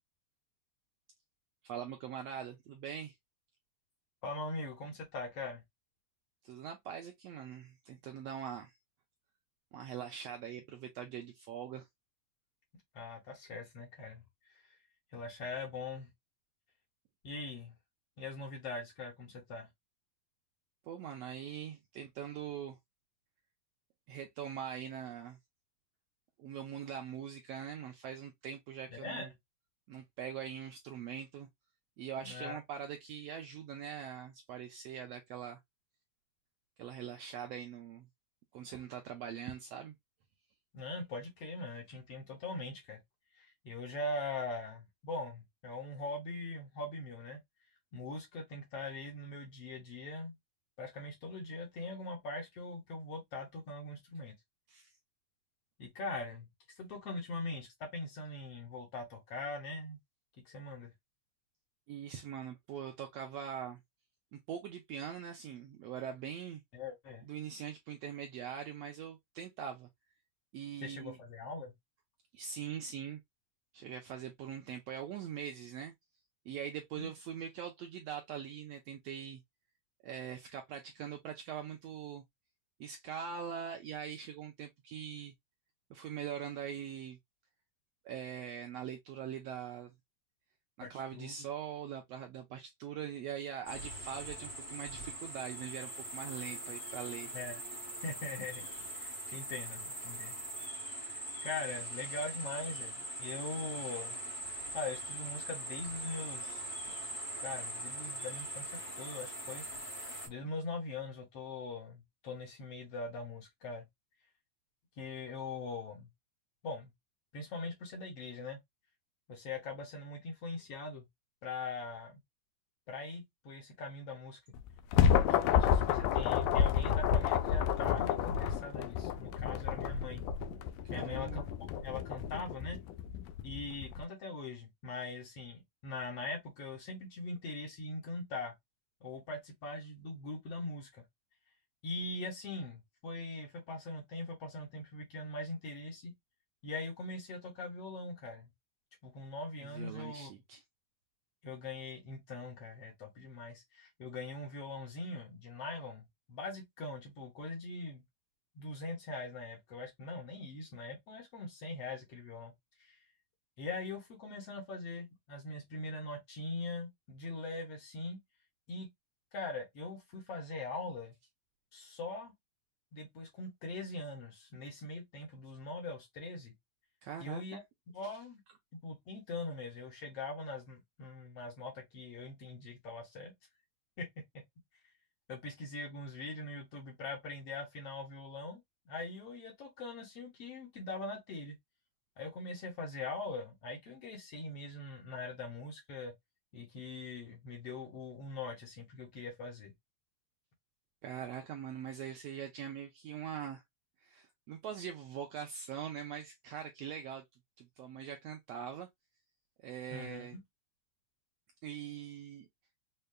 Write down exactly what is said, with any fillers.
Fala, meu camarada, tudo bem? Fala, meu amigo, como você tá, cara? Tudo na paz aqui, mano. Tentando dar uma, uma relaxada aí, aproveitar o dia de folga. Ah, tá certo, né, cara? Relaxar é bom. E aí? E as novidades, cara, como você tá? Pô, mano, aí tentando retomar aí na, o meu mundo da música, né, mano? Faz um tempo já que eu não, É? não pego aí um instrumento e eu acho que é uma Ah, parada que ajuda, né, a se parecer, a dar aquela, aquela relaxada aí no, quando você não tá trabalhando, sabe? não, pode crer, mano. Eu te entendo totalmente, cara. Eu já. Bom, é um hobby, um hobby meu, né? Música tem que estar ali no meu dia a dia. Praticamente todo dia tem alguma parte que eu, que eu vou estar tocando algum instrumento. E, cara, o que que você tá tocando ultimamente? Você tá pensando em voltar a tocar, né? O que que você manda? E isso, mano, pô, eu tocava um pouco de piano, né, assim, eu era bem É, é. do iniciante para o intermediário, mas eu tentava. Você chegou a E fazer aula? sim, sim, cheguei a fazer por um tempo, aí alguns meses, né? E aí depois eu fui meio que autodidata ali, né? Tentei é, ficar praticando, eu praticava muito escala, e aí chegou um tempo que eu fui melhorando aí é, na leitura ali da na clave de Partitura. sol, da, pra- da partitura, e aí a, a de Fá eu já tinha um pouquinho mais de dificuldade, né? Já era um pouco mais lento aí para ler. É. Te entendo, te entendo. Cara, legal demais, velho. Eu, ah, eu estudo música desde os meus, cara, desde a minha infância toda, eu acho que foi desde os meus nove anos eu tô, tô nesse meio da, da música, cara. Que eu, bom, principalmente por ser da igreja, né? Você acaba sendo muito influenciado pra, pra ir por esse caminho da música. Principalmente se você tem, tem alguém da família que já tá muito interessada nisso. No caso, era minha mãe. Minha mãe, ela, can- ela cantava, né? E canta até hoje. Mas, assim, na, na época eu sempre tive interesse em cantar ou participar de- do grupo da música. E, assim, foi, foi passando o tempo, foi passando o tempo, fui criando mais interesse. E aí eu comecei a tocar violão, cara. Tipo, com nove anos Violão é eu, chique. eu ganhei. Então, cara, é top demais. Eu ganhei um violãozinho de nylon, basicão, tipo, coisa de duzentos reais na época. Eu acho que, não, nem isso. Na época, eu acho que uns cem reais aquele violão. E aí eu fui começando a fazer as minhas primeiras notinhas, de leve assim. E, cara, eu fui fazer aula só depois com treze anos. Nesse meio tempo, dos nove aos treze eu ia Caraca, só, tipo, tentando mesmo. Eu chegava nas, nas notas que eu entendi que estava certo. Eu pesquisei alguns vídeos no YouTube para aprender a afinar o violão. Aí eu ia tocando assim o que, o que dava na telha. Aí eu comecei a fazer aula, aí que eu ingressei mesmo na área da música e que me deu o, o norte, assim, porque eu queria fazer. caraca, mano, mas aí você já tinha meio que uma, não posso dizer vocação, né? Mas, cara, que legal, tu- tipo, tua mãe já cantava, é, Uhum. e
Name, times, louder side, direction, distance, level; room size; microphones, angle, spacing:
voice 1, 1.6-3.1 6.4-8.7 9.7-11.9 20.9-22.8 24.1-25.4 26.4-29.3 29.9-31.5 32.0-35.6 36.8-38.1 38.5-40.0 54.7-54.9 61.9-63.8 64.3-66.6 67.3-69.9 70.5-71.2 72.3-73.2 73.7-75.9 76.4-79.4 80.0-82.2 82.8-85.3 85.9-87.2 88.0-89.9 90.8-97.3 130.8-131.4 149.7-150.6 177.0-177.6 201.0-203.6 204.0-207.2 207.6-208.9 209.6-210.4 211.6-212.5, right 9 dB, 80° right, 1.4 m, -42 dB
voice 2, 4.2-5.6 12.9-14.2 15.1-16.1 17.2-17.7 18.2-19.7 28.9-29.3 32.2-32.6 40.7-43.0 43.4-47.4 47.9-50.3 50.8-54.3 55.8-56.5 56.8-60.0 60.5-60.9 66.7-67.3 70.8-71.7 77.0-77.1 90.8-91.3 97.3-97.6 98.0-98.7 98.9-100.4 101.1-104.2 104.7-106.6 107.4-109.6 110.3-113.9 115.0-116.1 116.6-116.9 117.3-118.6 119.3-121.1 121.4-122.2 122.9-124.4 125.0-130.2 130.9-131.5 131.8-132.8 133.4-138.5 139.0-141.0 141.8-146.1 146.6-148.5 149.0-150.3 151.4-156.0 156.3-158.0 158.6-162.5 162.8-162.9 163.6-168.2 168.7-168.9 169.3-171.2 171.7-172.3 172.9-176.5 177.2-177.6 177.9-178.4 178.7-183.3 184.0-184.1 184.3-184.4 185.3-188.6 188.9-191.6 192.2-196.1 196.5-199.7 209.9-210.4, left 2 dB, 60° left, 1.9 m, -42 dB
sound 1, 93.6-110.3, right 1 dB, 30° left, 0.8 m, -42 dB
sound 2, 124.5-134.0, left 9 dB, 85° left, 2.1 m, -30 dB
6.6 x 2.2 x 2.2 m
omnidirectional pair, 3.7 m